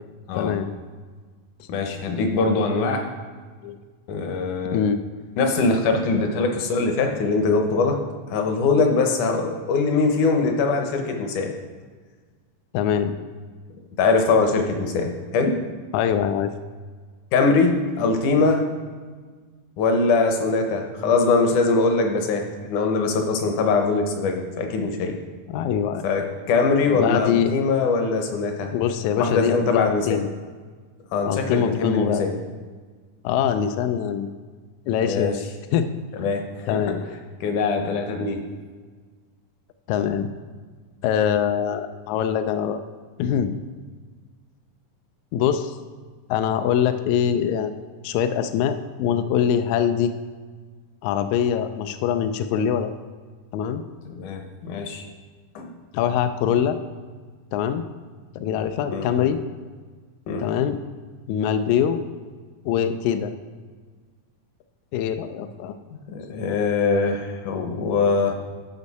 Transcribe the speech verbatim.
اه تمام. ماشي، هديك برضو انواع. آه، امم نفس الاختيارات اللي اديتها لك في السؤال اللي فات اللي انت جاوبته غلط هقوله لك، بس هقول- قول لي مين فيهم اللي تبع لشركه نسان. تمام. انت عارف طبعا شركه نسان، حلو. ايوه انا عارف. كامري، التيما، ولا سوناتا؟ خلاص بقى، مش لازم اقول لك بسات، احنا قلنا بسات اصلا تبع فولكس فاجن فاكيد مش هي. ايوه. فكامري لا ولا دي، التيما ولا سوناتا؟ بص يا باشا، واحده دي فيهم دي تبع دي نيسان. اه انت شكلك التيمة بتحب بدون مبالغه. النيسان. اه لسان العيش يا باشا. ماشي تمام. تمام. كده تلاتة اتنين. تمام. أه هقول لك انا بقى. بص، انا هقول لك ايه يعني شويه اسماء وانت تقول لي هل دي عربيه مشهوره من شيفروليه ولا لا. تمام. تمام ماشي. اول حاجه كورولا. تمام، أنت اكيد عارفها. مم. كامري. مم. تمام. مالبيو وكيدا. ايه رايك بقى؟ آه هو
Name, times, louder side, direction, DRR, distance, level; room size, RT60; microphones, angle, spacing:
voice 1, 0.4-0.7 3.6-3.8 4.7-5.0 12.7-13.1 15.9-16.5 25.5-26.0 26.9-27.5 28.7-30.3 31.3-32.2 33.2-34.3 34.9-35.3 35.7-35.9 36.7-37.0 39.9-40.3 41.0-42.8 43.2-43.5 45.3-45.7 46.3-47.7 48.0-50.1 51.0-52.9 53.5-53.8 55.9-56.8 57.5-57.8 58.3-59.4 60.4-60.8 61.3-62.0 62.6-63.3 64.9-65.7, left 8 dB, 85° left, 8 dB, 1.6 m, -23 dB
voice 2, 1.7-3.1 4.1-4.8 5.4-8.0 8.3-11.5 14.0-15.6 17.3-18.7 19.8-25.1 26.0-28.7 29.2-30.2 31.1-32.3 35.0-35.4 36.2-37.0 37.4-38.4 54.1-55.0 55.6-55.7 58.9-59.1 60.3-60.5 66.1-68.3, left 4 dB, 70° left, 4 dB, 2.3 m, -22 dB
13.0 x 5.3 x 4.1 m, 1.5 s
omnidirectional pair, 3.9 m